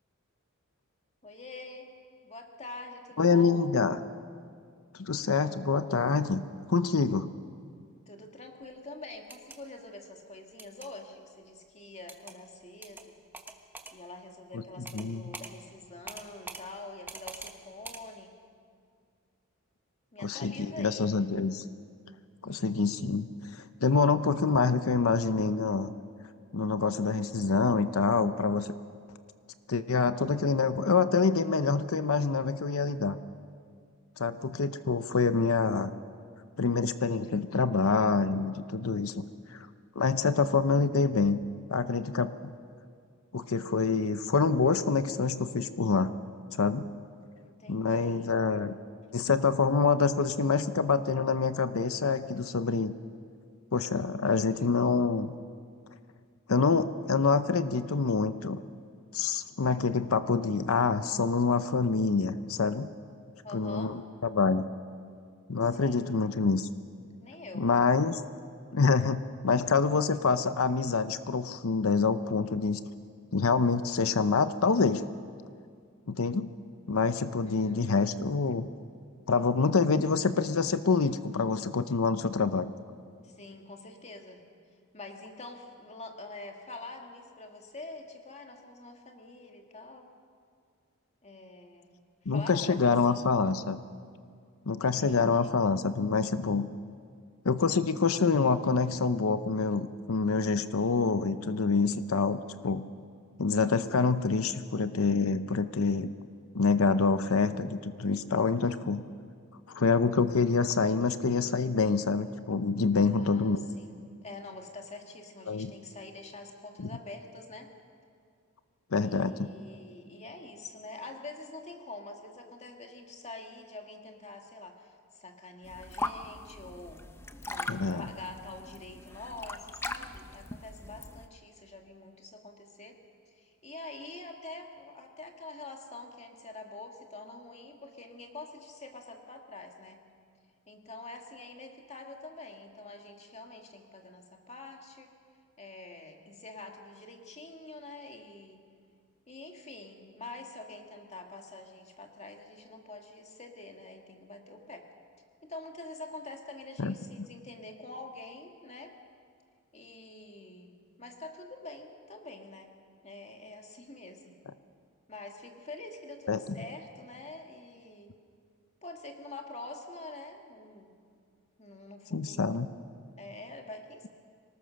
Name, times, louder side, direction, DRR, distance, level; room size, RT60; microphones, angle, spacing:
voice 1, 1.2-1.9 2.2-3.5 8.1-13.2 13.9-18.4 20.1-21.1 47.4-48.3 63.4-64.0 65.8-66.2 67.2-67.7 77.4-77.8 83.2-84.4 84.9-90.1 91.2-93.2 94.8-95.7 113.0-117.7 119.0-127.1 127.5-133.0 133.3-140.0 140.7-145.1 145.6-148.7 149.3-154.9 155.4-158.9 159.7-162.8 163.0-164.4 165.1-168.1 168.8-171.0 171.6-172.4 173.2-174.1, left 2 dB, 30° left, 3 dB, 2.1 m, -46 dB
voice 2, 3.2-4.0 5.0-6.4 6.7-7.3 14.9-15.3 20.2-21.6 22.4-23.3 23.5-25.9 26.5-28.7 29.7-33.2 34.2-35.9 36.6-39.2 39.5-39.7 40.0-41.4 41.7-42.3 43.3-46.1 46.6-46.9 47.7-48.7 49.1-52.9 53.7-55.3 56.5-58.6 59.1-62.9 63.5-64.6 65.5-66.7 67.5-68.2 68.7-72.8 73.3-75.0 76.1-76.5 76.9-78.7 79.3-82.7 92.3-93.8 94.7-96.7 97.4-102.8 103.4-106.1 106.5-109.0 109.7-113.6 115.5-115.7 116.8-116.9 118.9-119.5 127.7-128.0 156.8-156.9 166.3-166.4 172.1-172.7, left 4 dB, 80° left, 12 dB, 0.7 m, -26 dB
Schalter switch pressing touching, 9.2-9.6 10.6-10.9 12.1-12.4 12.8-13.0 13.3-13.9 14.9-15.1 15.3-15.5 16.1-16.6 17.1-17.5 17.8-18.0, right 3 dB, 10° right, 1.1 m, -43 dB
sound 1, 125.6-131.3, left 2 dB, 10° left, 0.7 m, -40 dB
25.0 x 19.0 x 6.5 m, 2.1 s
head